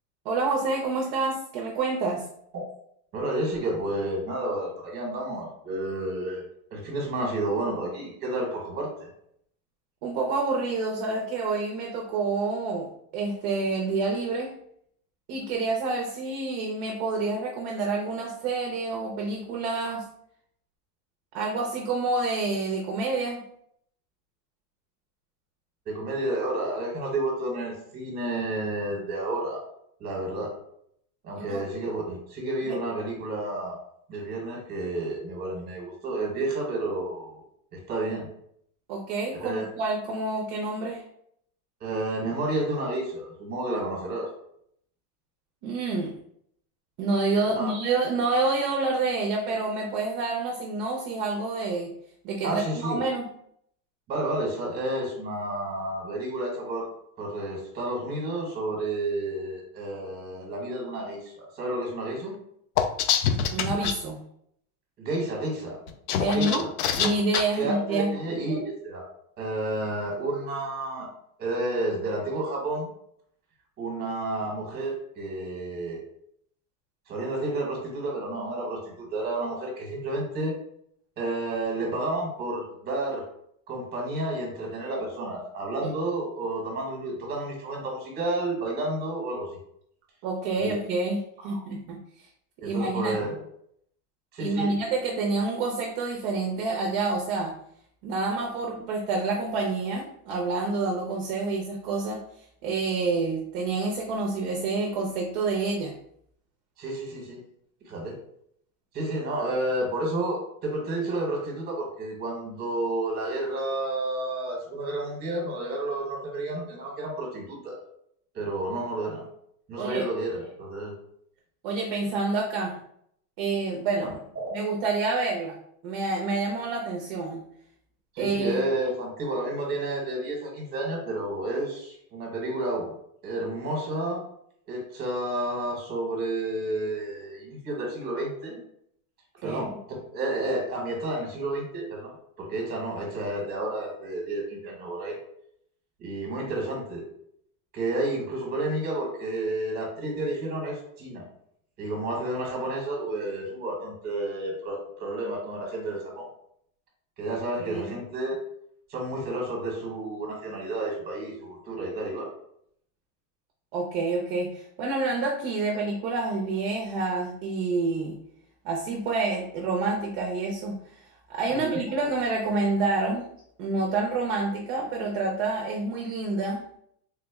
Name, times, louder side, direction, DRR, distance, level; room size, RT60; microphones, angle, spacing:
voice 1, 0.3-2.2 10.0-14.5 15.3-20.0 21.3-23.4 31.3-31.6 32.6-32.8 38.9-41.0 45.6-46.1 47.0-51.9 52.2-53.3 63.5-64.2 66.2-66.6 67.0-68.1 85.8-85.9 90.2-92.0 92.6-93.2 94.4-97.5 98.0-102.2 102.6-105.9 119.8-120.0 121.6-122.7 123.4-124.1 124.5-125.5 125.8-127.4 128.2-128.6 139.4-139.8 157.6-157.9 163.7-168.2 168.6-170.8 171.3-173.3 173.6-176.6, right 3 dB, 35° right, -1 dB, 0.5 m, -28 dB
voice 2, 3.1-6.4 6.7-9.1 25.9-29.6 30.0-30.5 31.2-33.8 34.1-37.4 37.7-38.3 39.4-39.7 41.8-44.3 47.5-47.7 52.4-53.0 54.1-56.9 57.2-62.3 65.0-65.8 66.3-66.7 67.0-67.1 67.5-69.0 69.4-71.1 71.4-72.9 73.8-76.0 77.1-80.5 81.2-83.2 83.7-89.5 90.6-90.7 91.4-91.6 92.6-93.3 94.3-94.8 106.8-107.4 107.9-108.1 108.9-117.7 118.3-119.2 119.7-120.9 124.0-124.2 128.1-132.9 133.2-134.2 134.7-138.6 139.4-142.1 142.4-145.2 146.0-147.0 147.7-151.2 151.8-156.3 157.2-158.4 158.9-162.3 171.5-171.8, right 2 dB, 20° right, 0 dB, 0.9 m, -31 dB
sound 1, 62.8-63.9 65.9-67.4, left 8 dB, 80° left, 0.6 m, -25 dB
3.5 x 2.0 x 3.4 m, 0.69 s
supercardioid pair, 165°, 46 cm